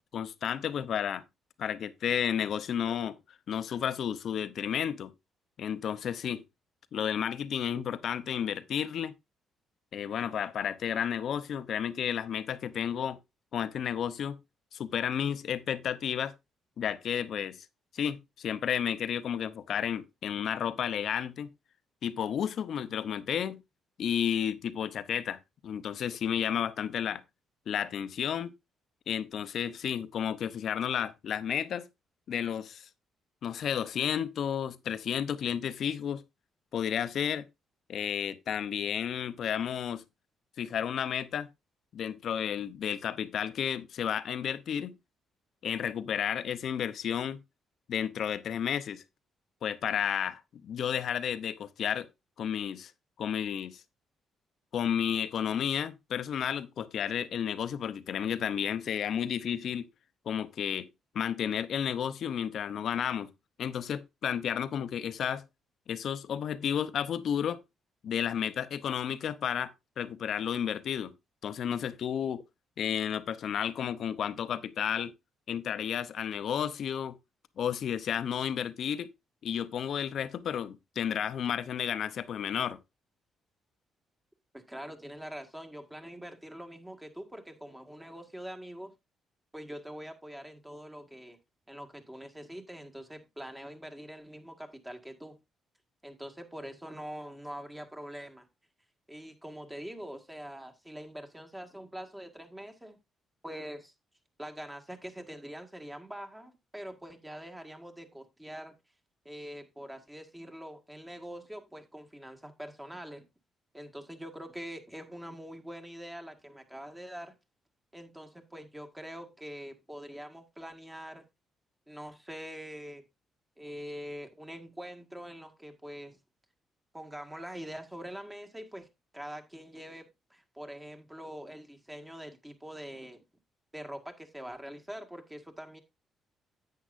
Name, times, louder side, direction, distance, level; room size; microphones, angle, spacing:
voice 1, 0.1-1.2 1.6-3.2 3.5-5.1 5.6-6.4 6.9-9.1 9.9-13.2 13.5-14.4 14.7-16.3 16.8-17.6 17.9-21.5 22.0-23.6 24.0-27.2 27.7-28.5 29.1-31.8 32.3-32.9 33.4-36.2 36.7-37.5 37.9-40.0 40.6-41.5 41.9-44.9 45.6-47.4 47.9-49.0 49.6-52.1 52.4-52.9 53.2-53.8 54.7-59.9 60.3-60.9 61.1-63.3 63.6-65.4 65.9-67.6 68.0-71.1 71.4-72.4 72.8-75.1 75.5-77.2 77.6-79.1 79.4-82.8, left 8 dB, 65° left, 0.7 m, -32 dB
voice 2, 84.5-88.9 89.5-91.4 91.7-95.4 96.0-98.5 99.1-103.0 103.4-103.9 104.4-108.7 109.3-113.3 113.7-117.3 117.9-121.2 121.9-123.0 123.6-126.2 126.9-128.9 129.1-133.2 133.7-135.8, equal, 10° right, 1.8 m, -44 dB
10.5 x 8.4 x 2.6 m
cardioid pair, 90°, 0 cm